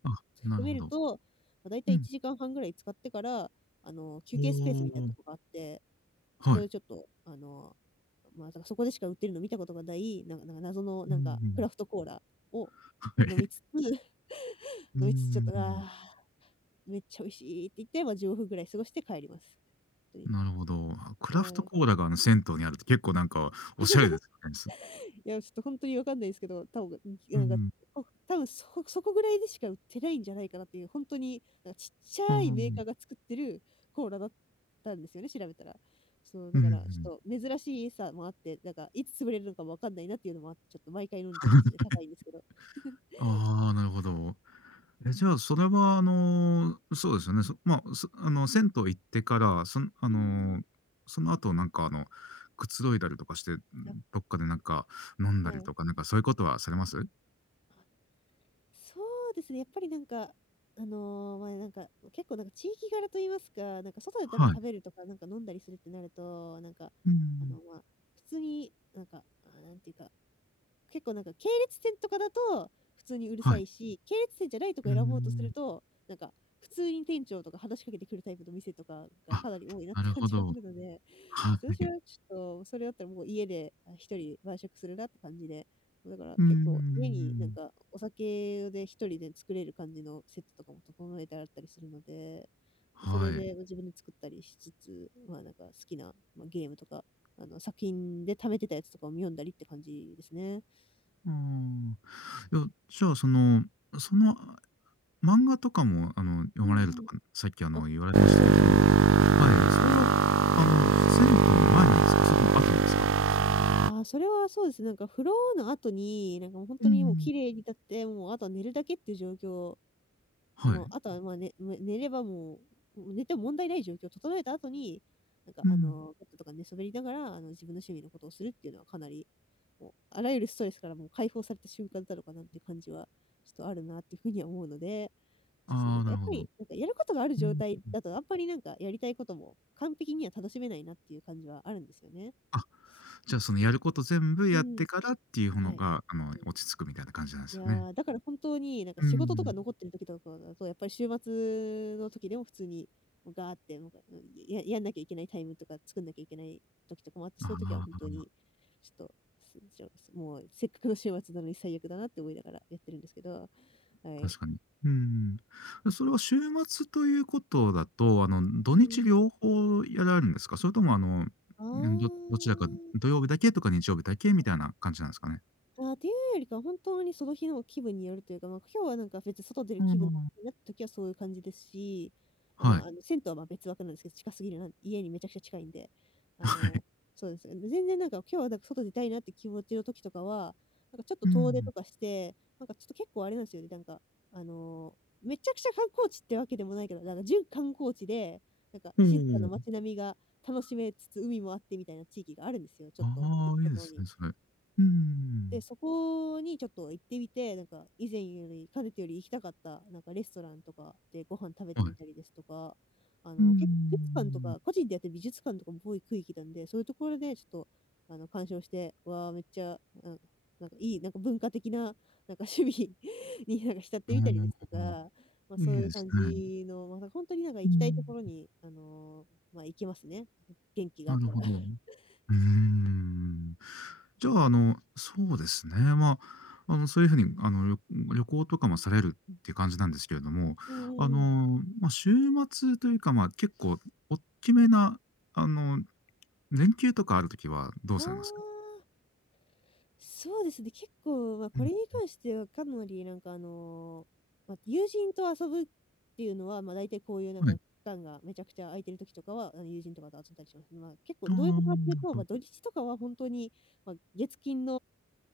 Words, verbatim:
あ、なるほど。止めると、ま、だいたいいちうん。じかんはんぐらい使ってから、あの、休お憩スペースみたいなとお。こがあって、そはい。こでちょっと、あの、まあ、だからそこでしか売ってるの見たことがない、なんかなんか謎のうんうなんかクん。ラフトコーラをはい。飲みつつうー飲みつつちょっと、ん。「ああ、めっちゃ美味しい」って言って、ま、じゅうごふんぐらい過ごして帰ります。といなるほど。あ、クラフトはい。コーラがあの銭湯にあるって結構なんかおしゃれですね。すいや、ちょっとほんとにわかんないですけど、多分、ん、いやなんか、うんうん。お多分そそこぐらいでしか売ってないんじゃないかなっていう、ほんとに、なんかちっちゃいメーカーうん。が作ってるコーラだったんですよね、調べたら。そう、だうんうんうん。からちょっと珍しさもあって、なんかいつ潰れるのかもわかんないなっていうのもあって、ちょっと毎回飲んじゃいますね、高いんですけど。ああ、なるほど。え、じゃあそれはあの、そうですよね。そまあ、そあの銭湯行ってから、そんあうん。の、その後なんかあの、くつろいだりとかして、ん、あ。どっかでなんか飲んだはい。りとか、なんかそういうことはされます？あ、そうですね、やっぱりなんか、あの、ま、なんか、結構なんか地域柄と言いますか、なんか外でなんかはい。食べるとか、なんか飲んだりするってなると、なんか、うん。あの、ま、普通になんか、あ、なんていうか、結構なんか系列店とかだと普通にうるさはい。いし、系列店じゃないとこうー選ぼうとするん。と、なんか普通に店長とか話しかけてくるタイプの店とかがあ、かなり多いなっなて感じがするほど。るので、はい。私はちょっとそれだったらもう家で、あ、ひとり晩酌するなって感じで、だからうー結構家になんん。かお酒でひとりで作れる感じのセットとかも整えてあったりするので、それはい。で、ま、自分で作ったりしつつ、ま、なんか好きな、ま、ゲームとか、あの、作品で貯めてたやつとかを読んだりって感じですね。ああ。いや、じゃあその、その、漫画とかもあの読うんうん。まれるとか、さっきああ。の言われましたけどはい、それはあの銭湯の前なんですか？それとも後なんですか？あ、それはそうですね、なんか風呂の後に、なんかもうほんとにもううん。綺麗に立って、もうあとは寝るだけっていう状況もう、はい。あとは、ま、ねね寝ればもう、もう寝ても問題ない状況を整えた後に、なんかうん。あの、ベッドとか寝そべりながら、あの、自分の趣味のことをするっていうのはかなり、もうあらゆるストレスからもう解放された瞬間だろうかなっていう感じはちょっとあるなっていう風には思うので、そうですね、なああ、んかやっぱり、なるほど。なんかやることがある状うん、うん。態だと、あんまりなんかやりたいことも完璧には楽しめないなっていう感じはあるんですよね。あ、じゃあそのやること全部やっうん。てからっていうのはい。が、あの、落ち着くみたいな感じなんですよね。いや、だから本当になんかう仕事とかん。残ってる時とかだと、やっぱり週末の時でも普通に、もうガーってなんか、うん、ややんなきゃいけないタイムとか作んなきゃいけない時とかもあって、そういう時はああ。ほんとに、ちょっと、すちょすもうせっかくの週末なのに最悪だなって思いながらやってるんですけど、はい。確かに。うん。それは週末ということだと、あの、土うん。日両方やられるんですか？それともあの、あんどどちらかあ。土曜日だけとか日曜日だけみたいな感じなんですかね？あ、っていうよりかは本当にその日の気分によるというか、ま、今日はなんか別に外出る気分にうん。なった時はそういう感じですし、ま、はい。ま、あの、銭湯は、ま、別枠なんですけど、近すぎるな家にめちゃくちゃ近いんで、あはい。の、そうですね、全然なんか今日はなんか外出たいなって気持ちの時とかは、なんかちょっと遠出とうん。かして、なんかちょっと結構あれなんすよね、なんか、あの、めちゃくちゃ観光地ってわけでもないけど、なんか準観光地で、なんかう静かなーん。街並みが楽しめつつ、海もあってみたいな地域があるんですよ、ちょっと行ああ、いいですね、くところに。それ。うーで、ん。そこにちょっと行ってみて、なんか以前よりかねてより行きたかった、なんかレストランとかでご飯食べてはい。みたりですとか、あうーの、結構美術館とん。か、個人でやってる美術館とかも多い区域なんで、そういうところでちょっと、あの、鑑賞して、わあ、めっちゃ、うん、なんかいい、なんか文化的な、なんか趣味になんか浸ってみたりですとか、ま、そういう感いいですね。じの、ま、だほんとになんか行きたいとうん。ころに、あの、ま、行けますね、元気があったら。なるほど。うーん。じゃあ、あの、そうですね、ま、あの、そういう風に、あの、りょ旅行とかもされるっていう感じなんですけれども、うんうあんうん。の、ま、週末というか、ま、結構おっきめな、あの、連休とかある時はどうあされます？あ。そうですね、結構、ま、これうんうん。に関してはかなりなんかあの、ま、友人と遊ぶっていうのは、ま、大体こういうなんか期はい。間がめちゃくちゃ空いてる時とかは、あの、友人とかと遊んだりします。ま、結構ああ、どういうことかっていうと、ま、なるほど。土日とかはほんとに、ま、月金の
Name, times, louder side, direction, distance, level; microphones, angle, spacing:
voice 1, 0.0-0.9 1.9-2.1 4.3-5.1 6.4-6.6 11.1-11.6 13.2-13.3 14.9-15.8 20.3-24.2 27.3-27.7 32.3-32.8 36.5-37.1 41.3-42.0 42.6-42.7 43.2-44.3 44.6-44.8 45.0-50.6 51.1-54.0 54.3-57.1 64.4-64.6 67.0-67.6 73.4-73.6 74.9-75.5 79.3-79.4 80.0-80.5 81.3-81.6 86.4-87.5 93.0-93.4 101.2-104.6 105.2-106.9 107.3-108.8 109.3-110.1 110.6-113.1 116.8-117.3 120.6-120.8 125.6-126.0 135.7-136.5 137.4-137.6 142.5-142.6 143.0-147.8 149.0-149.5 157.4-158.2 164.2-171.3 171.7-175.4 179.8-180.3 182.6-182.8 186.4-186.8 191.2-191.7 199.0-199.5 203.0-204.3 204.8-205.6 211.8-211.9 213.4-214.5 224.1-225.0 225.6-226.4 227.6-228.1 231.1-231.8 232.3-243.8 244.1-245.0 245.4-245.9 246.5-248.3 251.6-251.7 257.4-257.6 261.3-262.2, left 1 dB, 80° left, 3.8 m, -28 dB
voice 2, 0.6-1.2 1.6-2.7 3.1-3.5 3.8-5.8 6.5-7.7 8.3-12.2 12.5-12.7 13.3-13.5 13.7-16.2 16.9-19.5 20.1-20.3 21.3-21.7 23.8-24.2 24.7-27.6 28.0-31.4 31.6-32.9 33.3-33.6 33.9-34.3 34.8-35.7 36.3-40.5 40.9-41.5 42.0-42.4 42.8-43.4 50.1-50.6 53.9-54.0 55.4-55.7 58.7-60.3 60.8-61.9 62.1-64.3 64.5-66.9 67.5-67.8 68.3-70.1 70.9-72.7 73.1-75.8 76.1-76.3 76.7-85.6 86.0-86.4 86.7-90.4 90.7-92.5 93.0-93.9 94.2-97.0 97.4-100.6 106.6-107.1 107.7-107.8 108.4-109.8 113.8-119.7 120.6-122.6 123.0-124.0 124.2-125.0 125.7-126.1 126.5-129.2 129.8-133.1 133.6-135.1 135.8-142.3 144.5-144.9 145.6-145.8 146.3-146.4 147.5-152.9 153.3-156.6 157.2-158.3 159.0-159.1 159.8-162.6 162.9-163.7 164.0-164.3 168.7-169.1 171.6-172.9 175.8-180.1 180.4-182.1 182.6-185.9 186.4-186.8 187.2-190.5 190.9-192.3 193.0-194.0 194.3-194.9 195.2-198.4 199.1-200.1 200.4-203.3 203.8-204.0 205.5-212.1 212.5-212.7 213.2-213.5 214.1-217.6 218.1-219.8 220.0-220.2 220.6-221.9 222.4-225.2 225.5-229.2 229.5-230.3 230.8-232.2 240.7-241.3 248.0-248.8 250.0-254.0 254.5-255.7 256.2-257.6 257.9-259.0 259.3-260.2 260.5-263.5 263.9-264.8, left 1 dB, 25° left, 2.7 m, -37 dB
sound 1, 108.1-113.9, right 4 dB, 60° right, 0.6 m, -21 dB
head